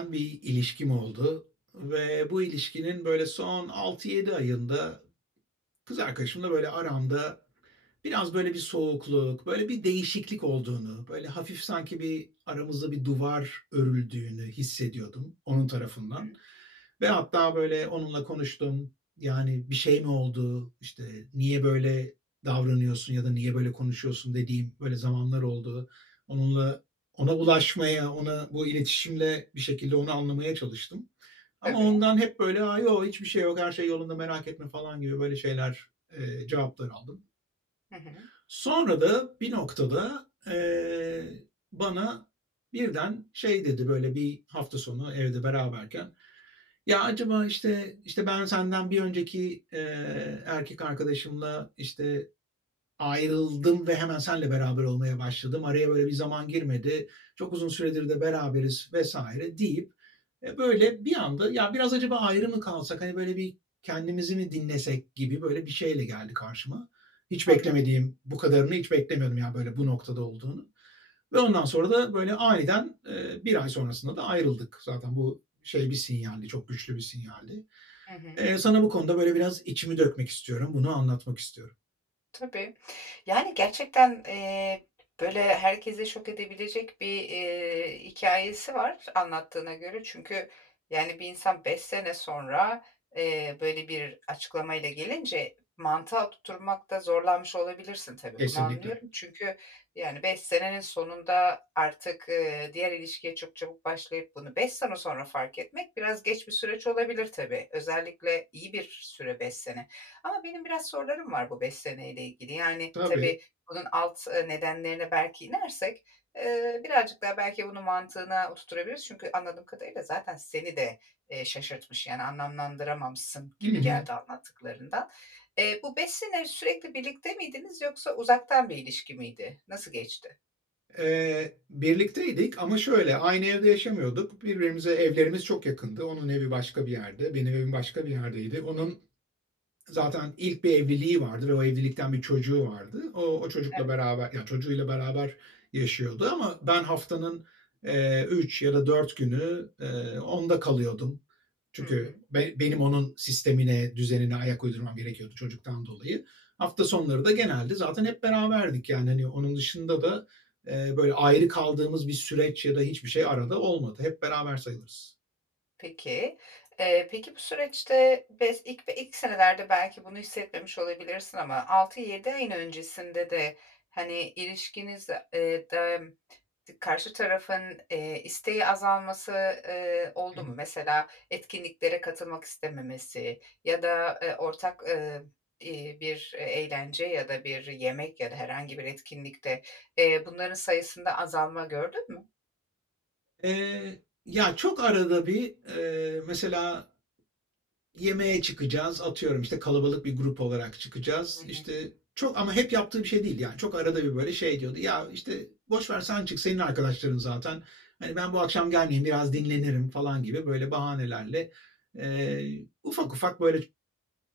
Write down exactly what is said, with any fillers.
bir ilişkim oldu ve bu ilişkinin böyle son altı yedi ayında kız arkadaşımla böyle aramda biraz böyle bir soğukluk, böyle bir değişiklik olduğunu, böyle hafif sanki bir aramızda bir duvar örüldüğünü hissediyordum onun tarafından. Ve hatta böyle onunla konuştum. Yani bir şey mi oldu, işte niye böyle davranıyorsun ya da niye böyle konuşuyorsun dediğim böyle zamanlar oldu. Onunla ona ulaşmaya, ona bu iletişimle bir şekilde onu anlamaya çalıştım. Ama Evet. ondan hep böyle, "A, yo, hiçbir şey yok, her şey yolunda, merak etme." falan gibi böyle şeyler, eee, cevaplar aldım. Hı hı. Sonra da bir noktada, eee, bana birden şey dedi, böyle bir hafta sonu evde beraberken, "Ya, acaba, işte işte, ben senden bir önceki, eee, erkek arkadaşımla, işte, ayrıldım ve hemen seninle beraber olmaya başladım. Araya böyle bir zaman girmedi. Çok uzun süredir de beraberiz vesaire deyip, eee, böyle bir anda, "Ya, biraz acaba ayrı mı kalsak, hani, böyle bir kendimizi mi dinlesek?" gibi böyle bir şeyle geldi karşıma. Hiç Anladım. beklemediğim, bu kadarını hiç beklemiyordum ya, böyle bu noktada olduğunu. Ve ondan sonra da böyle aniden, eee, bir ay sonrasında da ayrıldık. Zaten bu şey bir sinyaldi, çok güçlü bir sinyaldi. Hı hı. Eee, sana bu konuda böyle biraz içimi dökmek istiyorum, bunu anlatmak istiyorum. Tabii. Yani, gerçekten, eee, böyle, herkesi şok edebilecek bir, eee, hikâyesi var anlattığına göre. Çünkü, yani, bir insan beş sene sonra, eee, böyle bir açıklamayla gelince mantığa oturtmakta zorlanmış olabilirsin tabii, bunu Kesinlikle. anlıyorum. Çünkü, yani, beş senenin sonunda artık, eee, diğer ilişkiye çok çabuk başlayıp bunu beş sene sonra fark etmek biraz geç bir süreç olabilir tabii. Özellikle iyi bir süre beş sene. Ama benim biraz sorularım var bu beş seneyle ilgili. Yani, Tabii. tabii bunun alt, eee, nedenlerine belki inersek, eee, birazcık daha belki bunu mantığına oturtturabiliriz. Çünkü anladığım kadarıyla zaten seni de, eee, şaşırtmış, yani anlamlandıramamışsın Hı gibi hı. geldi anlattıklarından. Eee, bu beş sene sürekli birlikte miydiniz yoksa uzaktan bir ilişki miydi? Nasıl geçti? Eee, birlikteydik ama şöyle, aynı evde yaşamıyorduk. Birbirimize evlerimiz çok yakındı. Onun evi başka bir yerde, benim evim başka bir yerdeydi. Onun zaten ilk bir evliliği vardı ve o evlilikten bir çocuğu vardı. O o çocukla Evet. beraber, yani çocuğuyla beraber yaşıyordu ama ben haftanın, eee, üç ya da dört günü, eee, onda kalıyordum. Hı Çünkü hı. be benim onun sistemine, düzenine ayak uydurmam gerekiyordu çocuktan dolayı. Hafta sonları da genelde zaten hep beraberdik. Yani, hani, onun dışında da, eee, böyle ayrı kaldığımız bir süreç ya da hiçbir şey arada olmadı. Hep beraber sayılırız. Peki. Eee, peki bu süreçte bes ilk ve ilk senelerde belki bunu hissetmemiş olabilirsin ama altı yedi ayın öncesinde de, hani, ilişkiniz, eee, de karşı tarafın, eee, isteği azalması, eee, oldu mu? Mesela etkinliklere katılmak istememesi ya da, eee, ortak, eee, iii, bir, eee, eğlence ya da bir yemek ya da herhangi bir etkinlikte, eee, bunların sayısında azalma gördün mü? Eee, ya, çok arada bir, eee, mesela yemeğe çıkacağız, atıyorum, işte, kalabalık bir grup olarak çıkacağız. Hı hı. İşte, çok ama hep yaptığı bir şey değil, yani. Çok arada bir böyle şey diyordu, "Ya, işte, boş ver sen çık, senin arkadaşların zaten. Hani, ben bu akşam gelmeyeyim, biraz dinlenirim." falan gibi böyle bahanelerle, eee, ufak ufak böyle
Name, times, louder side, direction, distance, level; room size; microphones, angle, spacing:
voice 1, 0.0-1.4 1.7-5.0 5.9-7.3 8.0-16.3 16.5-18.9 19.2-22.1 22.4-25.8 26.3-26.8 27.2-31.0 31.6-35.8 36.1-37.2 38.5-41.4 41.7-42.2 42.7-46.1 46.9-52.2 53.0-59.8 60.4-63.5 63.8-66.8 67.3-70.6 71.3-75.4 75.6-78.1 78.4-81.7 98.4-98.9 112.9-113.3 123.6-124.0 130.9-138.9 139.9-147.4 147.8-151.1 151.7-156.2 156.6-160.2 160.7-165.1 180.3-180.4 193.4-194.0 194.3-196.8 197.9-201.9 202.2-211.5 211.9-213.6, right 1 dB, 50° right, 1.2 m, -28 dB
voice 2, 31.6-32.0 37.9-38.3 67.5-67.6 78.1-78.4 82.4-84.8 85.2-92.9 93.1-95.5 95.8-113.3 113.7-116.0 116.3-120.9 121.3-124.4 124.6-130.2 143.7-143.9 151.8-152.1 165.8-176.1 176.8-185.3 185.6-192.2, left 1 dB, 10° left, 1.4 m, -31 dB
2.5 x 2.4 x 2.7 m
head